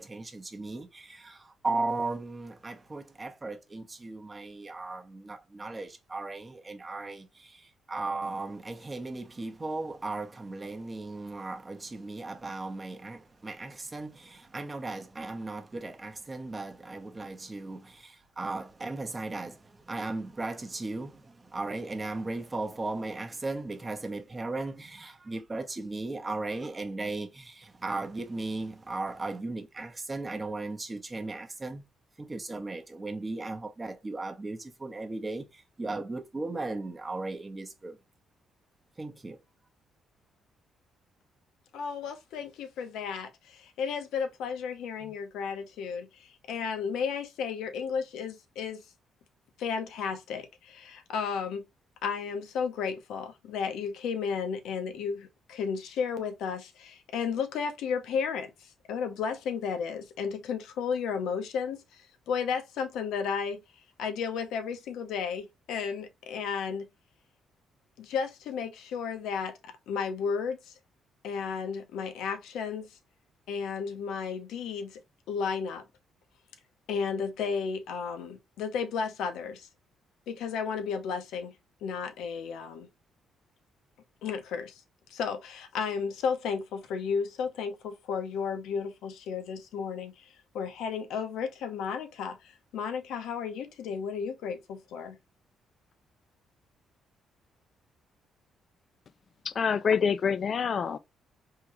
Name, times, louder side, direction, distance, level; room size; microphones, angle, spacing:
voice 1, 0.0-31.8 32.2-38.0 39.0-39.4, right 3 dB, 25° right, 0.8 m, -36 dB
voice 2, 41.7-48.8 49.6-51.6 52.0-63.6 64.0-66.9 68.0-70.7 71.2-72.9 73.5-75.0 75.3-75.8 76.9-79.7 80.3-81.5 81.8-82.9 84.2-84.8 85.1-95.2, left 6 dB, 85° left, 0.7 m, -33 dB
voice 3, 99.4-101.0, left 6 dB, 50° left, 0.3 m, -26 dB
3.7 x 2.3 x 2.9 m
cardioid pair, 90°, 0 cm